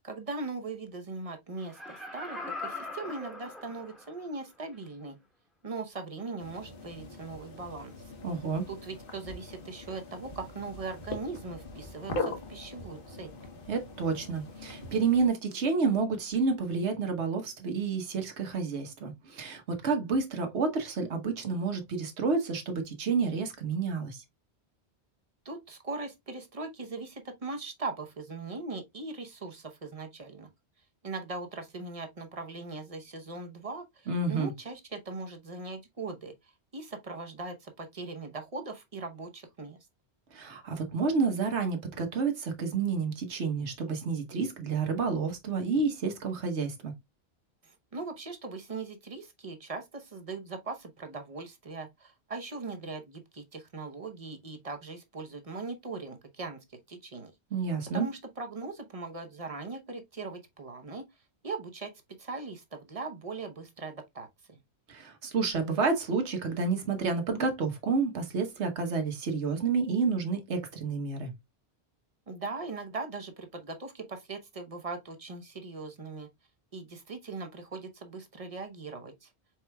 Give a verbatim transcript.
Когда новые виды занимают место старых, экосистема иногда становится менее стабильной, но со временем может появиться новый баланс. Ого, Тут ведь все зависит еще и от того, как новые организмы вписываются в пищевую цепь. это точно. Перемены в течение могут сильно повлиять на рыболовство и сельское хозяйство. Вот как быстро отрасль обычно может перестроиться, чтобы течение резко менялось? Тут скорость перестройки зависит от масштабов изменений и ресурсов изначальных. Иногда отрасли меняют направление за сезон-два, но Мгм. чаще это может занять годы и сопровождается потерями доходов и рабочих мест. А вот можно заранее подготовиться к изменениям течения, чтобы снизить риск для рыболовства и сельского хозяйства? Ну, вообще, чтобы снизить риски, часто создают запасы продовольствия, а еще внедряют гибкие технологии и также используют мониторинг океанских течений. Ясно. Потому что прогнозы помогают заранее корректировать планы и обучать специалистов для более быстрой адаптации. Слушай, а бывают случаи, когда, несмотря на подготовку, последствия оказались серьезными и нужны экстренные меры. Да, иногда даже при подготовке последствия бывают очень серьезными, и действительно приходится быстро реагировать.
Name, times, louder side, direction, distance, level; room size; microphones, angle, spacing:
voice 1, 0.0-5.2 5.6-7.9 8.7-13.3 25.4-30.5 31.0-39.8 47.6-57.3 57.9-61.0 61.4-61.9 62.2-64.6 72.3-76.3 76.7-79.3, right 3 dB, 35° right, 0.8 m, -40 dB
Laughter, 1.6-4.3 4.7-4.8, left 3 dB, ahead, 0.9 m, -41 dB
sound 1, 6.4-15.3, left 2 dB, 55° left, 1.1 m, -41 dB
voice 2, 8.2-8.7 13.7-24.2 34.1-34.5 40.3-46.9 57.5-58.1 64.9-71.3, right 4 dB, 85° right, 1.3 m, -29 dB
4.5 x 4.4 x 2.2 m
omnidirectional pair, 1.1 m